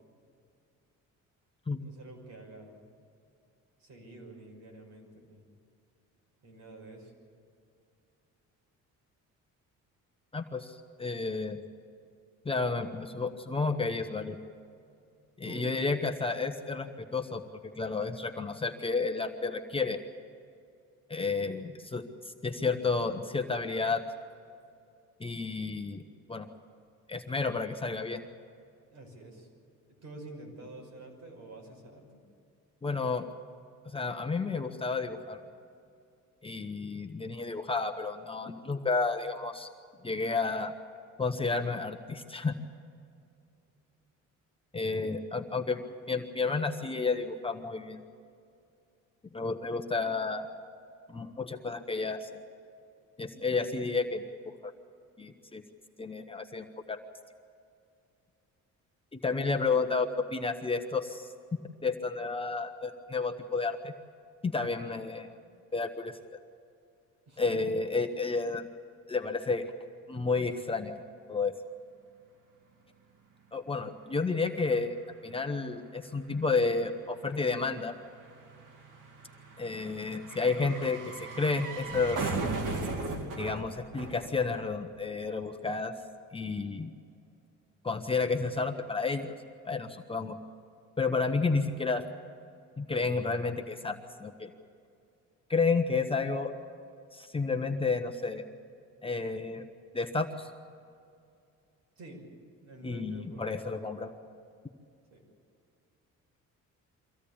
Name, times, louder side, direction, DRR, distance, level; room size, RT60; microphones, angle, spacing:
voice 1, 1.8-2.8 3.8-5.5 6.4-7.1 15.4-16.0 28.9-29.5 29.9-32.2 67.3-67.6 102.0-102.2 102.6-103.6 105.1-105.2, right 2 dB, 55° right, 2 dB, 6.2 m, -48 dB
voice 2, 10.3-11.6 12.4-14.4 15.4-17.4 17.8-20.0 21.1-24.0 25.2-26.0 26.3-26.5 27.1-28.2 32.8-33.2 33.9-35.4 36.4-39.7 40.0-40.7 41.2-42.5 44.7-45.8 46.1-48.0 49.3-50.5 51.1-52.3 53.2-54.2 54.6-54.7 55.2-55.6 56.0-57.0 59.1-61.3 61.8-63.9 64.4-65.3 65.7-66.2 67.4-68.7 69.1-69.6 70.1-71.0 71.3-71.5 73.5-77.9 79.6-82.3 83.4-85.9 86.3-86.9 87.8-89.3 89.6-90.4 91.0-92.0 92.8-94.5 95.5-96.5 97.1-98.4 99.0-99.7 99.9-100.5 102.8-104.1, left 4 dB, 15° left, 5 dB, 1.0 m, -31 dB
sound 1, 74.2-74.3 74.5-84.9 85.2-85.3, right 3 dB, 75° right, 2.8 m, -38 dB
24.5 x 16.0 x 8.7 m, 2.5 s
cardioid pair, 135°, 31 cm